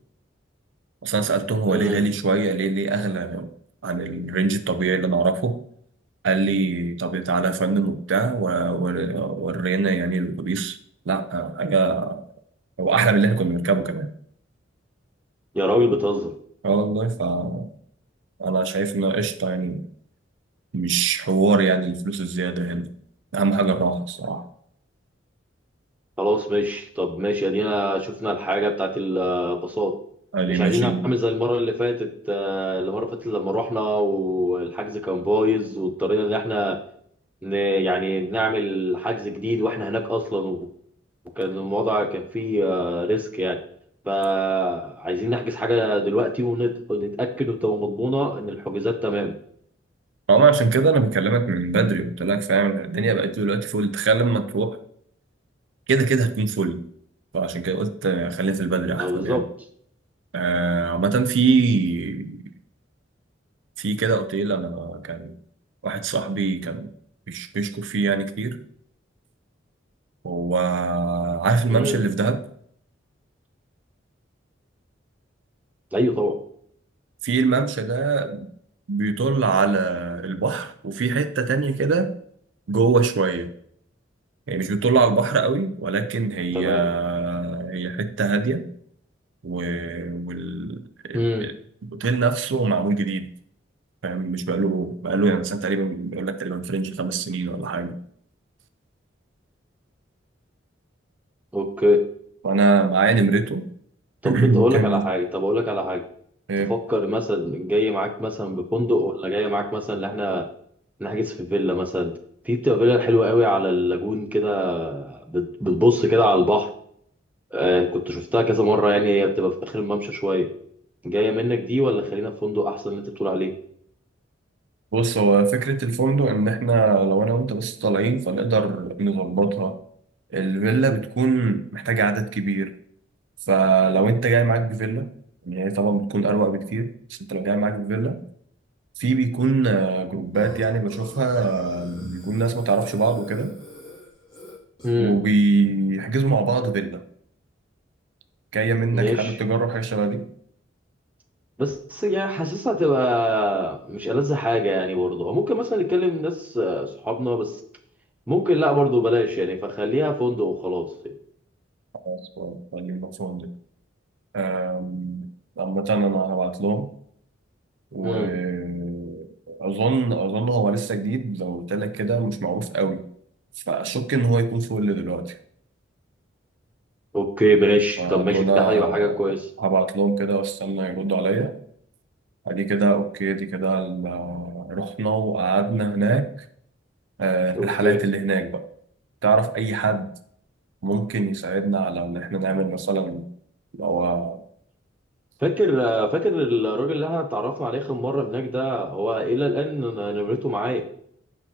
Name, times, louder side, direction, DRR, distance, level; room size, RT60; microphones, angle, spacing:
voice 1, 1.0-3.5 3.8-5.6 6.2-10.8 11.1-12.2 12.8-14.1 16.6-17.7 18.4-19.8 20.7-22.9 23.3-24.4 30.3-31.0 50.3-54.8 55.9-56.8 57.3-59.4 60.3-62.4 63.8-65.4 65.8-66.9 67.3-68.6 70.2-72.4 77.2-78.5 78.9-82.1 82.7-83.5 84.5-88.7 89.4-91.5 91.8-93.3 94.0-98.0 102.4-103.7 104.2-105.0 106.5-106.7 124.9-129.8 130.3-132.7 133.5-135.1 135.4-136.9 137.3-138.2 139.0-143.5 145.0-147.0 148.5-150.3 162.1-163.5 164.3-165.3 165.6-166.9 167.9-173.1 173.7-175.3 178.0-179.2 179.6-181.5 182.5-186.3 187.2-188.7 189.2-190.1 190.8-193.3 193.7-194.4, right 4 dB, 70° right, 10 dB, 0.5 m, -23 dB
voice 2, 1.7-2.0 15.5-16.3 26.2-29.9 30.5-36.8 37.4-40.6 41.4-43.6 44.0-49.3 59.0-59.4 71.7-72.0 75.9-76.4 86.5-86.8 91.1-91.5 101.5-102.0 104.2-106.0 106.7-110.5 111.0-112.1 112.4-116.7 117.5-120.5 121.0-123.5 144.8-145.2 148.9-149.3 151.6-157.5 158.3-161.1 168.0-168.3 177.1-179.4 187.6-188.0 195.4-200.8, equal, 10° right, 4 dB, 0.6 m, -23 dB
Burping eructation, 140.3-145.1, left 2 dB, 25° left, 2.4 m, -41 dB
8.4 x 6.0 x 2.8 m, 0.65 s
head